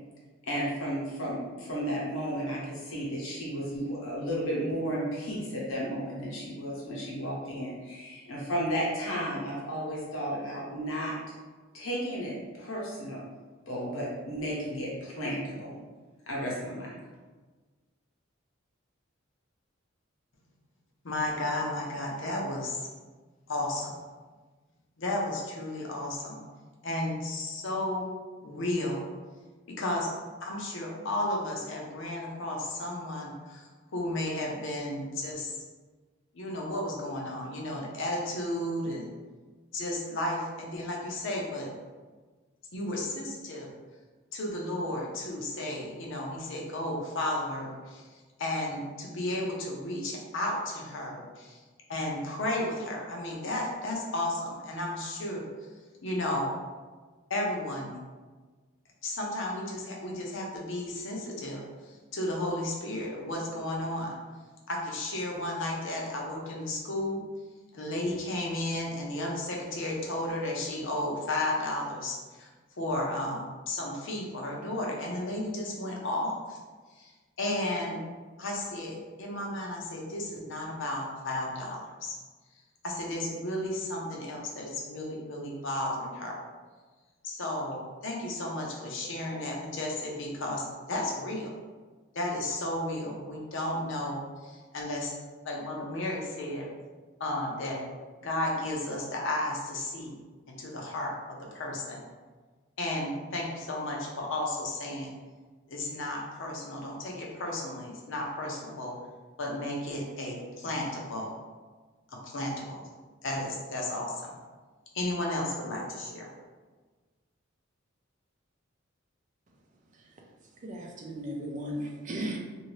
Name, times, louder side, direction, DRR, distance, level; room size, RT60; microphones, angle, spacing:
voice 1, 0.5-11.1 11.7-13.2 13.7-15.8 16.3-17.0, equal, 85° left, -5 dB, 1.1 m, -33 dB
voice 2, 21.0-22.9 23.5-23.9 25.0-26.4 26.8-28.1 28.4-29.0 29.7-30.1 30.4-35.6 36.3-39.1 39.7-41.7 42.7-43.7 44.3-48.1 48.4-51.6 51.9-55.4 56.0-56.5 57.3-57.9 59.0-64.2 64.7-67.2 67.7-72.5 72.8-76.6 76.9-77.1 77.4-78.0 78.4-82.2 82.8-86.4 87.2-91.5 92.1-95.1 95.4-96.7 97.2-97.8 98.2-100.2 100.5-102.0 102.8-105.1 105.7-108.9 109.4-111.3 112.2-112.8 113.2-114.3 114.9-116.3, left 1 dB, 65° left, -1 dB, 0.7 m, -33 dB
voice 3, 119.9-122.4, equal, 40° right, 0 dB, 0.5 m, -37 dB
2.7 x 2.6 x 3.1 m, 1.4 s
head